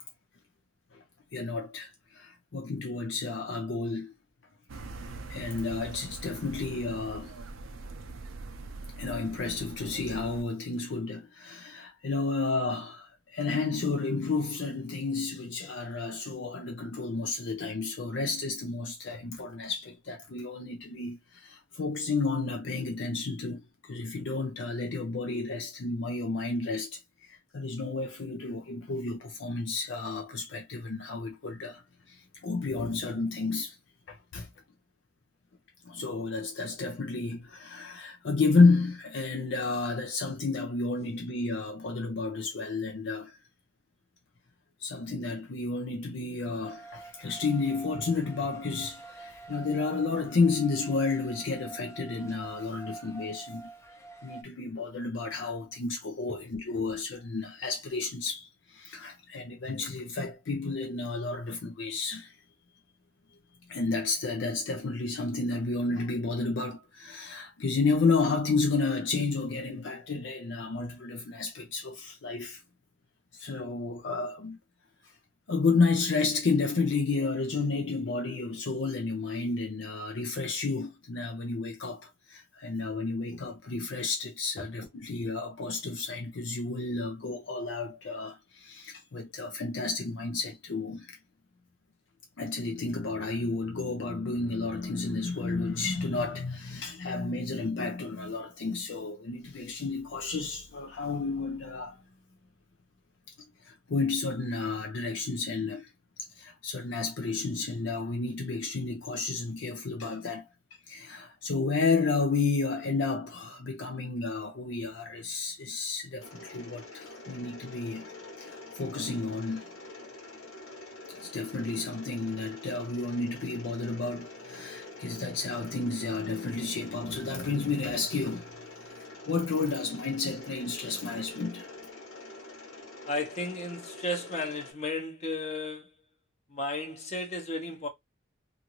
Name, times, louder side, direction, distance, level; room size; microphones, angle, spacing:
voice 1, 1.3-4.1 5.3-7.3 9.0-33.8 34.1-34.5 35.8-43.3 44.8-53.7 54.2-62.3 63.7-72.6 73.3-74.6 75.5-91.2 92.4-102.0 103.6-105.9 106.3-110.5 110.9-119.7 121.1-128.5 129.0-131.7, left 3 dB, 60° left, 0.5 m, -31 dB
sound 1, 4.7-10.4, right 3 dB, 80° right, 0.5 m, -43 dB
sound 2, 46.6-54.4, right 3 dB, 15° left, 0.5 m, -46 dB
Mechanisms, 116.2-134.7, left 2 dB, 85° left, 1.2 m, -46 dB
voice 2, 133.1-135.9 136.5-137.9, left 2 dB, 35° left, 0.8 m, -34 dB
2.5 x 2.5 x 2.8 m
head